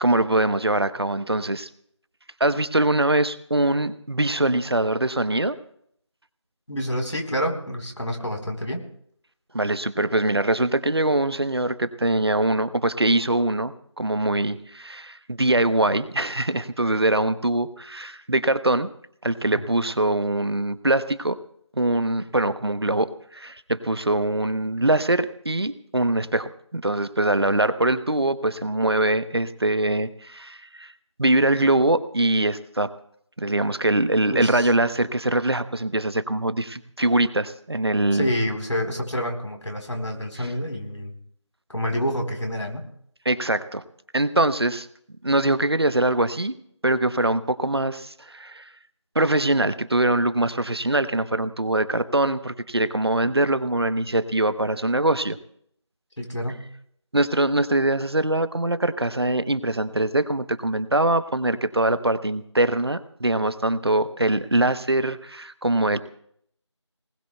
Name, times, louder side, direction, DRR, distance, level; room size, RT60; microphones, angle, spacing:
voice 1, 0.0-1.7 2.4-5.6 9.5-18.9 19.2-21.4 21.7-30.9 31.2-32.9 33.4-38.3 40.4-40.5 43.2-43.8 44.1-44.9 45.2-46.6 46.8-48.7 49.1-55.4 57.1-66.0, right 1 dB, 55° right, 13 dB, 1.0 m, -23 dB
voice 2, 6.7-8.8 34.3-34.7 38.2-41.1 41.7-42.8 56.2-56.7, equal, 80° left, 2 dB, 4.0 m, -28 dB
26.5 x 19.5 x 2.3 m, 0.67 s
figure-of-eight pair, 175°, 16 cm